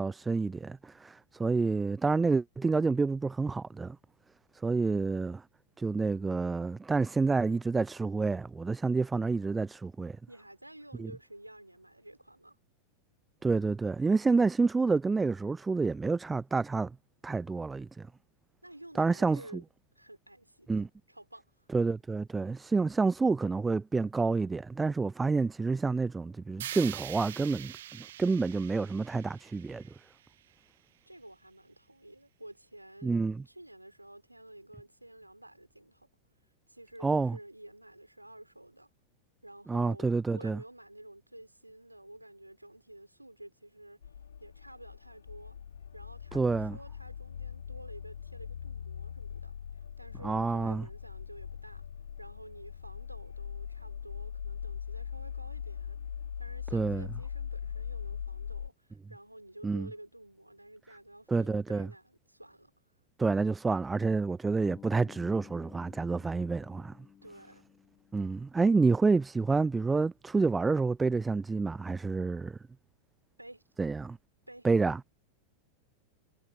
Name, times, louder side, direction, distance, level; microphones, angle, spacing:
voice 1, 0.0-4.0 4.6-5.4 5.8-10.2 11.0-11.1 13.4-16.9 17.2-18.1 19.0-19.6 20.7-20.9 21.7-29.8 33.0-33.4 37.0-37.4 39.7-40.6 46.3-46.8 50.2-50.8 56.7-57.1 59.6-59.9 61.3-61.9 63.2-67.0 68.1-72.6 73.8-74.2 74.6-75.0, right 4 dB, 10° right, 0.6 m, -28 dB
voice 2, 10.3-12.6 18.6-19.6 19.9-21.7 31.1-36.1 36.7-38.9 39.4-44.0 44.4-45.6 45.9-49.5 50.0-51.8 52.2-56.0 56.4-62.7 67.2-67.6 73.4-73.6 74.5-74.7, right 1 dB, 85° right, 4.9 m, -51 dB
sound 1, 26.6-30.7, right 12 dB, 60° right, 1.3 m, -44 dB
sound 2, 44.0-58.7, left 8 dB, 70° left, 5.2 m, -41 dB
Bass guitar, 64.6-68.7, left 9 dB, 25° left, 3.0 m, -54 dB
figure-of-eight pair, 90°, 0 cm